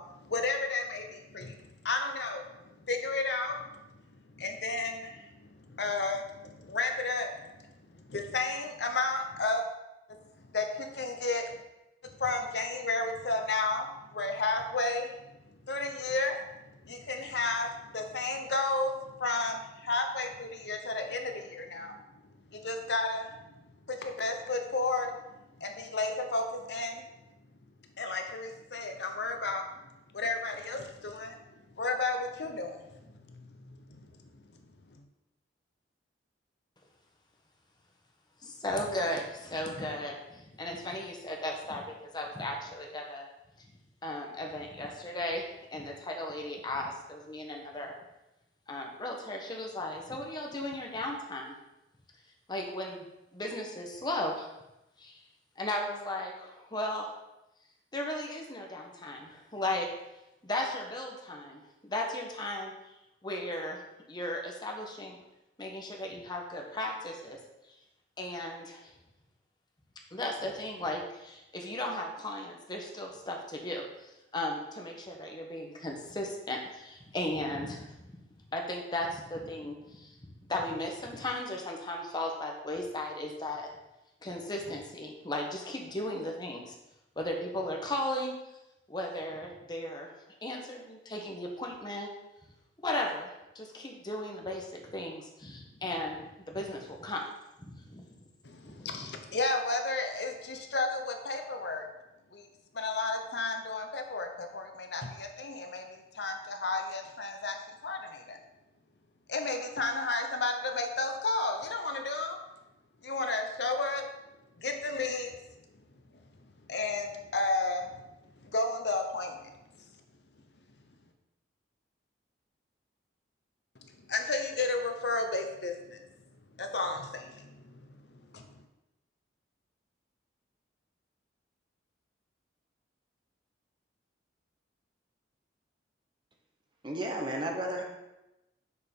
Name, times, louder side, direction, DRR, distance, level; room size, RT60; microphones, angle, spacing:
voice 1, 0.0-2.4 2.9-3.8 4.4-7.5 8.0-9.6 10.5-11.4 12.2-15.1 15.7-16.4 16.8-18.9 19.2-22.0 22.5-23.3 23.9-25.1 25.6-27.0 28.0-29.6 30.1-31.4 31.7-32.8 33.4-34.0 34.3-34.4 98.4-101.9 102.3-102.5 102.7-107.6 107.8-108.4 109.3-112.4 113.0-114.0 114.6-115.3 116.7-117.9 118.4-119.5 124.1-126.0 126.6-127.8 128.1-128.5, left 3 dB, 70° left, 5 dB, 0.8 m, -32 dB
voice 2, 38.4-43.3 43.6-43.7 44.0-47.9 48.7-51.5 52.5-53.0 53.3-54.5 55.0-55.2 55.6-57.1 57.9-59.9 60.4-62.7 63.2-63.8 64.1-65.2 65.6-67.4 68.2-68.9 70.1-78.2 78.5-83.7 84.2-86.7 87.2-88.3 88.9-90.1 90.4-92.1 92.8-97.2 97.6-98.1 98.7-99.1, left 1 dB, 25° left, 1 dB, 1.1 m, -36 dB
voice 3, 136.8-137.8, right 1 dB, 25° right, 2 dB, 0.9 m, -33 dB
6.5 x 5.3 x 5.3 m, 0.94 s
head